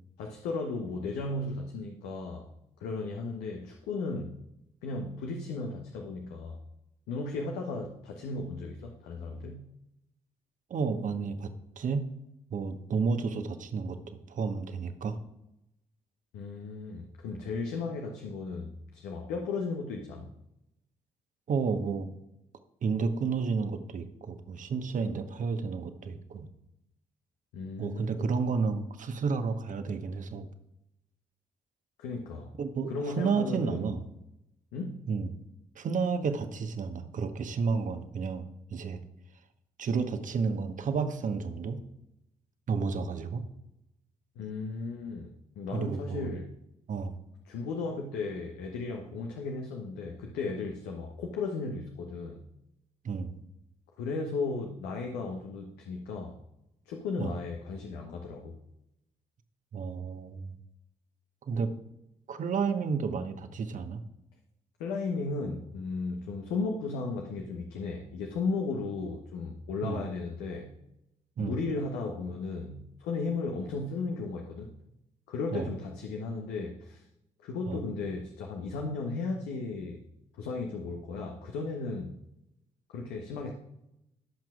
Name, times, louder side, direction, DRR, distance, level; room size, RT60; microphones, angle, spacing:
voice 1, 0.2-2.5 2.8-4.4 4.8-6.6 7.1-9.7 16.3-20.3 27.5-28.1 32.0-32.5 32.9-33.9 34.7-35.1 44.3-46.5 47.5-52.4 54.0-56.4 56.9-58.6 64.8-70.7 71.4-74.7 75.3-77.0 77.4-80.0 80.4-82.1 82.9-83.5, left 3 dB, 65° left, 2 dB, 1.1 m, -35 dB
voice 2, 10.7-11.5 11.8-12.1 12.5-15.2 21.5-22.1 22.8-26.5 27.8-30.5 32.6-34.0 35.1-35.3 35.8-38.4 38.7-39.0 39.8-41.8 42.7-43.4 45.7-46.4 46.9-47.2 53.0-53.4 57.2-57.4 59.7-60.5 61.4-61.7 62.3-64.0 69.8-70.0 71.4-71.6 75.5-75.7 77.7-77.8, right 5 dB, 45° right, 8 dB, 1.2 m, -31 dB
21.0 x 7.5 x 2.5 m, 0.85 s
figure-of-eight pair, 40°, 18 cm